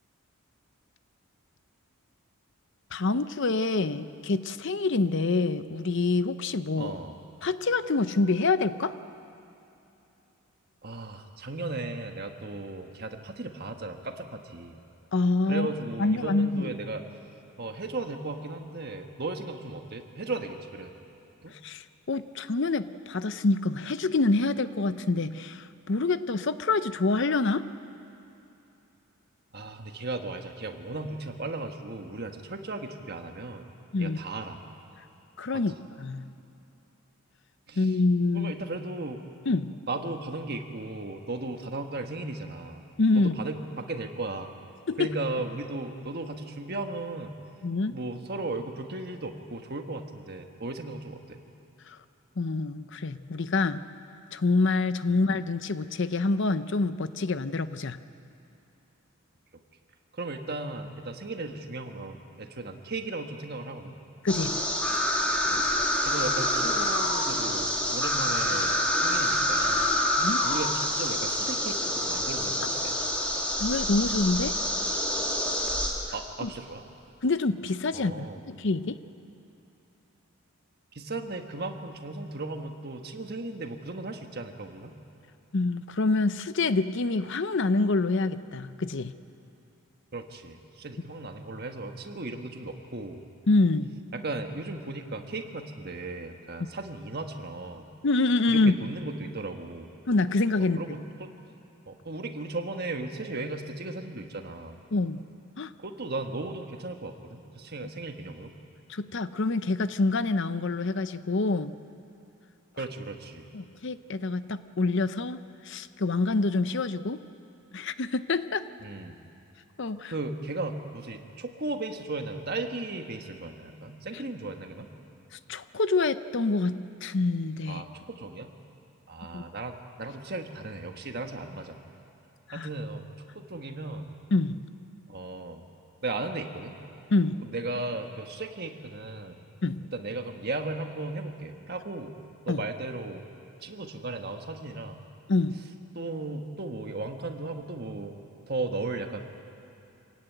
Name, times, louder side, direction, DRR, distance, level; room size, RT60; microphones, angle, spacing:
voice 1, 2.9-6.9 7.4-8.9 15.1-15.7 16.0-16.7 21.5-27.7 33.9-34.2 35.4-35.7 36.0-36.3 37.8-38.5 39.5-39.8 43.0-43.3 44.9-45.1 47.6-48.0 51.9-52.0 52.4-53.8 54.3-58.0 64.2-64.6 70.2-70.4 73.6-74.6 76.4-76.5 77.2-79.0 85.5-89.1 93.5-93.9 98.0-98.8 100.1-100.8 104.9-105.2 105.6-105.7 108.9-111.7 113.5-115.4 115.6-117.2 117.7-118.6 119.8-120.1 125.5-127.8 129.3-129.4 132.5-132.7 134.3-134.6 137.1-137.5 139.6-139.9 142.5-142.6 145.3-145.6, left 3 dB, 55° left, 13 dB, 0.6 m, -26 dB
voice 2, 6.8-7.2 10.8-14.8 15.5-17.0 17.6-20.9 21.4-21.6 29.5-33.7 34.0-34.6 35.5-35.6 37.7-37.9 38.3-39.3 39.9-42.8 43.1-44.5 45.0-47.4 47.9-51.4 55.1-55.2 60.1-64.0 65.4-65.6 66.0-70.0 70.4-72.9 76.1-76.9 77.9-78.4 80.9-84.9 90.1-93.2 94.1-97.9 98.5-99.9 100.8-101.3 101.9-104.8 105.8-108.6 112.8-113.5 118.8-119.2 120.1-124.9 127.7-128.5 129.1-131.8 132.5-133.0 133.3-134.2 135.1-135.7 136.0-136.8 137.4-139.4 139.9-142.1 142.4-143.3 143.6-145.0 145.9-148.2 148.5-149.3, right 2 dB, 45° right, 5 dB, 1.5 m, -36 dB
sound 1, 64.3-75.9, left 1 dB, 5° left, 2.6 m, -27 dB
26.0 x 17.0 x 9.2 m, 2.9 s
head